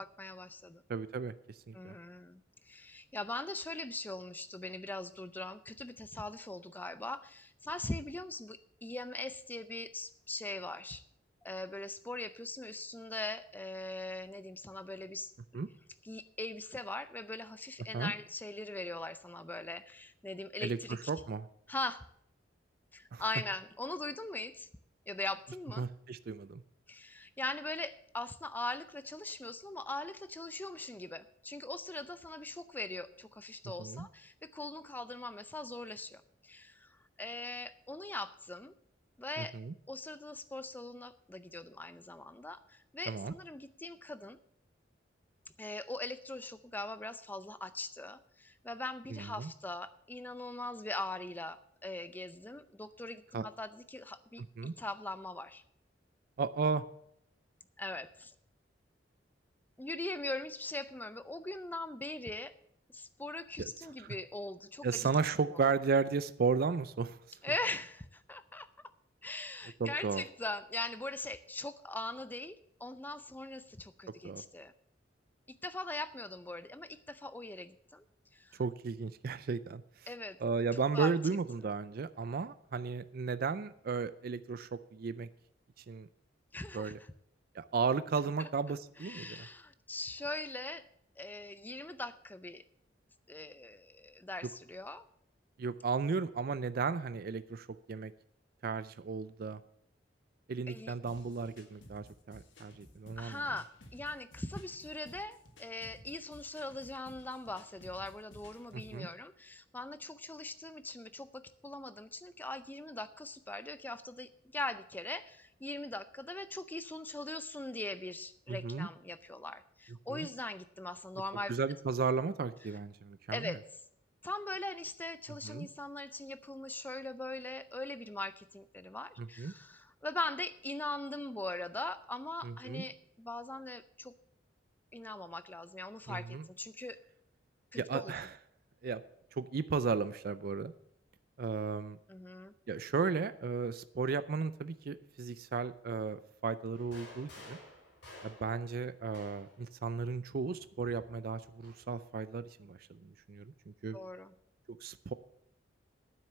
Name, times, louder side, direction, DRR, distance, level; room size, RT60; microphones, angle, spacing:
voice 1, 0.0-0.8 1.7-2.4 2.7-11.0 11.4-15.3 16.0-21.1 21.7-22.0 22.9-24.7 25.1-25.9 26.9-36.9 37.2-38.7 39.2-39.6 39.9-44.4 45.6-55.6 57.8-58.3 59.8-62.5 62.9-64.9 67.4-68.9 69.2-74.7 75.5-78.0 78.3-78.6 80.1-80.4 80.7-81.1 86.5-86.9 88.4-88.5 89.0-90.8 91.2-92.6 93.3-95.1 100.7-100.9 103.2-121.5 123.3-123.6 124.2-134.1 134.9-137.0 137.7-138.1 142.1-142.5 153.9-154.3, left 2 dB, 10° left, 13 dB, 0.5 m, -41 dB
voice 2, 0.9-1.3 1.7-1.9 15.5-15.7 17.9-18.1 20.6-21.5 23.1-23.2 25.8-26.6 33.8-34.1 39.4-39.7 43.1-43.3 49.1-49.5 53.3-53.5 54.6-54.7 56.4-56.8 63.6-63.7 64.0-64.1 64.8-67.2 69.8-70.2 74.2-74.4 78.6-79.8 80.4-85.3 85.8-86.1 86.7-87.0 87.5-89.5 95.6-98.1 98.6-99.6 100.5-103.4 108.7-109.1 118.5-118.9 120.1-120.3 121.5-123.6 125.4-125.7 129.2-129.5 132.4-132.8 136.1-136.5 137.8-138.3 138.8-139.0 139.3-140.7 141.4-142.0 142.7-147.6 148.2-154.0 154.8-155.1, right 5 dB, 50° right, 14 dB, 0.4 m, -34 dB
sound 1, 101.1-109.0, left 1 dB, 90° left, 1.5 m, -57 dB
sound 2, 146.7-149.6 150.7-151.8, left 1 dB, 70° left, 5.7 m, -53 dB
9.5 x 7.5 x 6.8 m, 0.73 s
head